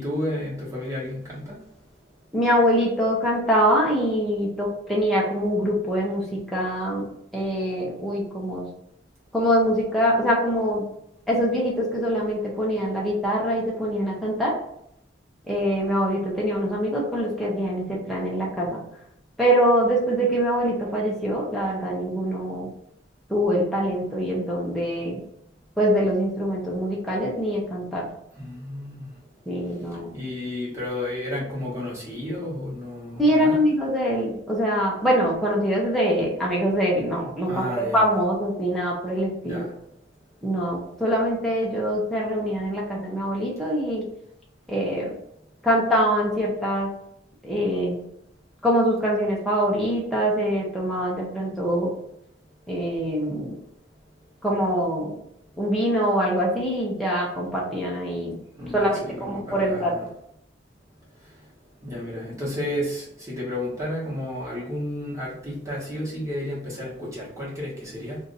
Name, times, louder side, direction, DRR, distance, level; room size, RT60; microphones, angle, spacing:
voice 1, 0.0-1.6 28.3-29.1 30.1-33.6 37.5-38.0 39.4-39.7 58.6-60.0 61.8-68.2, left 1 dB, 15° right, -6 dB, 1.3 m, -32 dB
voice 2, 2.3-8.7 9.3-10.8 11.3-14.6 15.5-18.8 19.4-22.7 23.3-25.2 25.8-28.1 29.5-30.1 33.2-39.6 40.4-44.0 44.7-45.1 45.6-46.9 47.4-48.0 48.6-51.9 52.7-53.6 54.4-55.2 55.6-58.4 58.7-59.9, equal, ahead, -5 dB, 0.7 m, -24 dB
2.8 x 2.5 x 3.9 m, 0.77 s
head